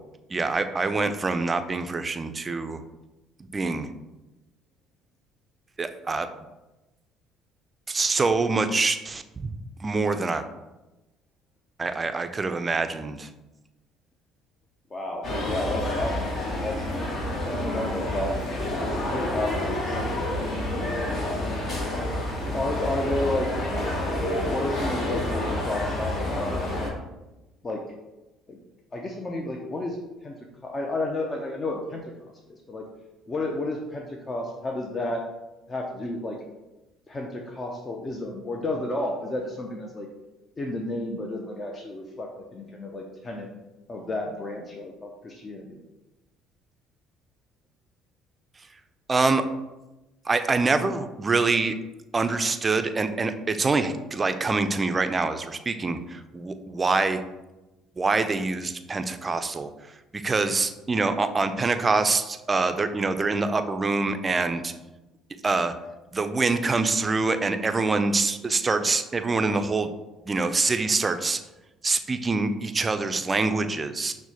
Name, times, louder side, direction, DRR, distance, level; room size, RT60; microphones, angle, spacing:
voice 1, 0.3-2.8 3.4-3.9 5.8-6.3 7.9-9.5 9.8-10.4 11.8-13.3 48.6-48.7 49.1-49.4 50.2-51.8 52.1-57.2 58.0-64.7 65.4-65.7 66.1-69.9 70.2-71.4 71.8-74.1, right 3 dB, 30° right, 9 dB, 0.4 m, -25 dB
voice 2, 14.9-16.9 17.4-18.3 18.7-22.1 22.5-23.5 24.4-26.7 27.6-27.9 28.5-28.6 28.9-30.4 30.6-32.0 32.5-32.9 33.3-35.2 35.7-36.4 37.1-40.1 40.6-43.5 43.9-45.8, left 2 dB, 30° left, 1 dB, 0.5 m, -32 dB
sound 1, 15.2-26.9, left 1 dB, 55° left, 1.0 m, -29 dB
6.1 x 2.1 x 2.8 m, 1.0 s
supercardioid pair, 70°, 0 cm